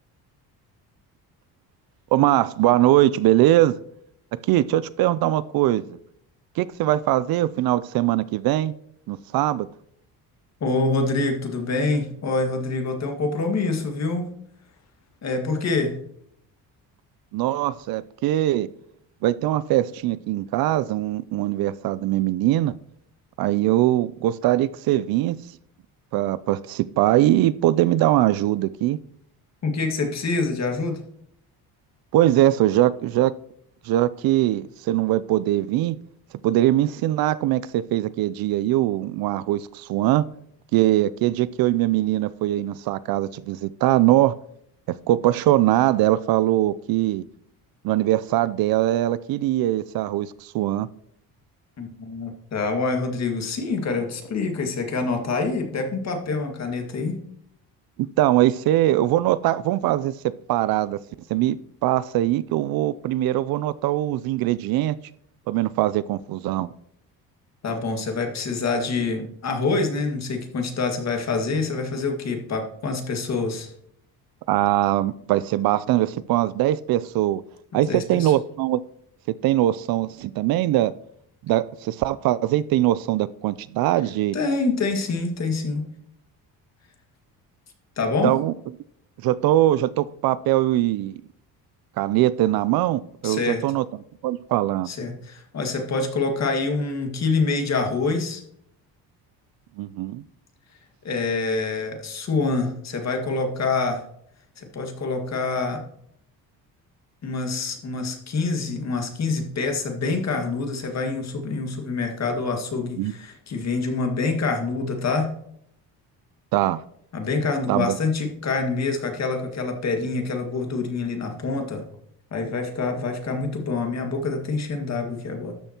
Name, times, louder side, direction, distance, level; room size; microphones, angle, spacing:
voice 1, 2.1-3.8 4.5-6.0 6.6-8.7 9.1-9.7 17.3-18.7 19.2-22.7 23.4-25.4 26.1-29.0 32.1-33.3 33.9-36.0 36.4-40.2 40.7-44.4 45.1-47.2 47.8-50.9 58.0-60.1 60.5-61.0 61.3-65.0 65.5-66.7 74.5-77.4 77.7-78.8 79.4-80.9 81.5-84.4 88.2-88.5 89.2-91.2 92.0-93.8 94.2-94.9 99.8-100.2 113.0-113.1 116.5-116.8 117.7-118.0, right 14 dB, 65° right, 0.5 m, -21 dB
voice 2, 10.6-14.3 15.2-16.0 29.6-31.0 51.8-57.2 67.6-73.7 77.8-78.3 84.3-85.9 88.0-88.3 93.2-93.6 94.9-98.4 101.0-104.0 104.6-105.8 107.2-115.3 117.1-121.9 122.3-125.5, left 3 dB, 45° left, 2.0 m, -26 dB
12.5 x 7.1 x 2.9 m
cardioid pair, 115°, 39 cm